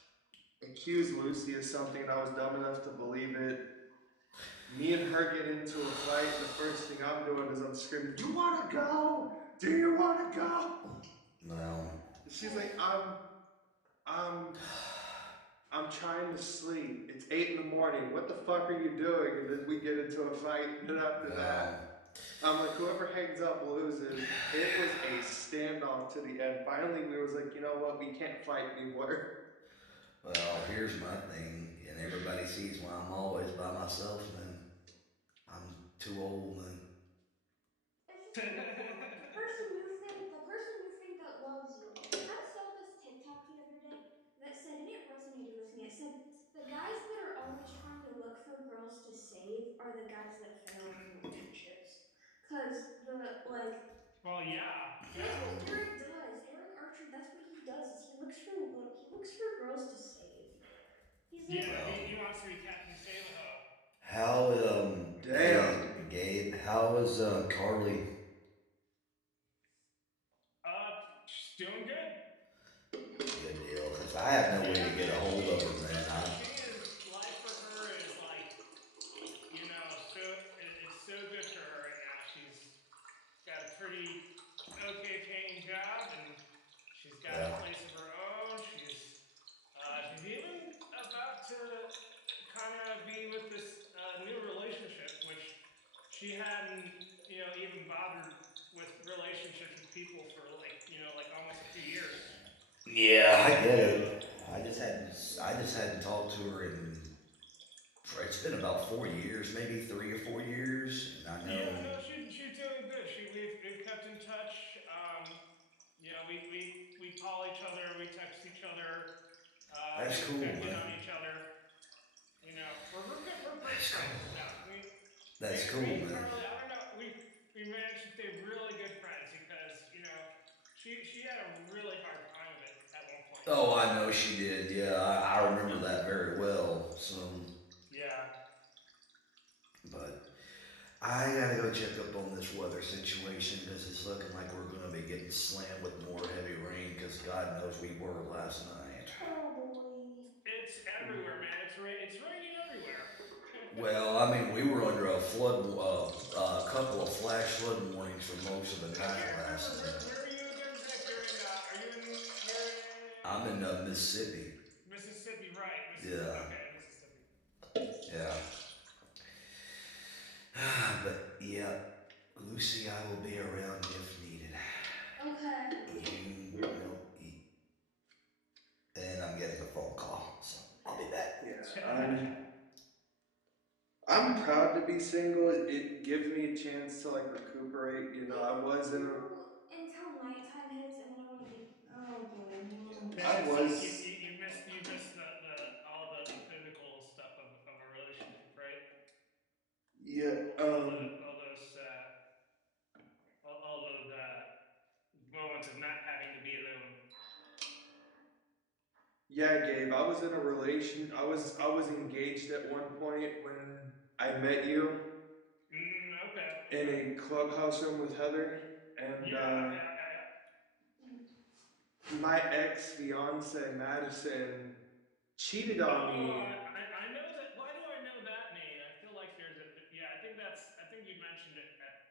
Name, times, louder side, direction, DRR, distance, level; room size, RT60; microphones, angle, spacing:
voice 1, 0.8-3.6 4.7-9.2 9.6-10.7 12.3-13.1 14.1-14.5 15.7-21.6 22.4-24.2 24.5-29.2 30.3-30.8 32.0-32.4 42.1-42.3 60.6-60.8 65.2-65.9 72.9-73.4 73.9-74.0 75.9-76.4 76.8-78.1 79.0-79.6 81.5-81.6 84.6-84.7 87.5-87.6 146.2-146.3 151.0-151.2 153.4-153.6 157.2-157.6 158.4-159.2 159.7-159.9 160.7-162.7 167.7-168.7 173.8-174.0 174.8-175.0 176.0-176.2 176.5-176.8 181.4-182.2 184.1-189.2 192.9-193.9 194.5-194.6 194.8-195.0 195.6-195.7 196.3-196.4 198.2-198.3 200.0-201.0 207.1-208.1 209.3-213.9 214.2-215.0 216.7-218.6 219.0-219.7 222.1-224.7 225.4-226.5, right 3 dB, 75° right, 2 dB, 0.4 m, -36 dB
voice 2, 4.3-4.9 5.7-7.0 11.4-12.0 12.3-12.5 14.5-15.3 21.2-21.8 22.1-22.5 24.1-25.4 29.8-34.6 35.5-36.8 51.2-51.5 55.1-55.6 61.7-62.0 63.0-63.4 64.0-65.8 66.1-68.1 73.4-76.3 84.7-84.8 87.3-87.6 101.6-102.2 102.9-103.9 104.4-107.1 108.0-111.8 120.0-120.8 122.5-124.6 125.4-126.2 133.5-137.5 139.8-149.2 153.2-153.3 153.7-160.0 163.2-164.5 166.0-166.5 168.1-168.4 169.2-171.7 172.4-175.2 176.1-177.3 178.9-181.3, equal, 10° left, -2 dB, 0.4 m, -36 dB
voice 3, 38.3-39.4 54.2-55.4 61.5-63.6 66.1-66.5 70.6-70.9 71.3-72.1 74.6-78.5 79.5-82.7 83.4-84.2 84.8-86.4 86.9-89.2 89.7-91.9 92.3-95.5 96.1-96.9 97.3-98.3 98.7-102.4 103.8-104.1 111.5-115.4 116.0-116.7 117.0-119.1 119.7-121.4 122.4-124.8 125.5-127.1 127.5-130.3 130.8-133.8 135.4-135.8 137.9-138.3 150.4-153.1 153.5-154.1 159.0-163.7 164.9-167.2 176.5-176.7 181.6-182.4 193.2-198.3 198.6-198.8 200.4-202.1 203.4-204.5 205.1-206.9 215.7-217.0 219.2-220.2 225.9-231.9, left 2 dB, 70° left, 1 dB, 0.4 m, -45 dB
voice 4, 39.3-44.0 44.4-46.1 46.5-53.7 55.1-60.4 61.3-61.6 89.9-90.0 104.6-105.7 149.2-150.3 154.6-154.7 156.3-156.4 175.2-175.8 184.1-184.3 188.3-188.6 188.9-193.3 221.0-221.6 222.0-222.1, right 1 dB, 20° right, -9 dB, 0.8 m, -46 dB
2.8 x 2.1 x 3.0 m, 1.1 s
head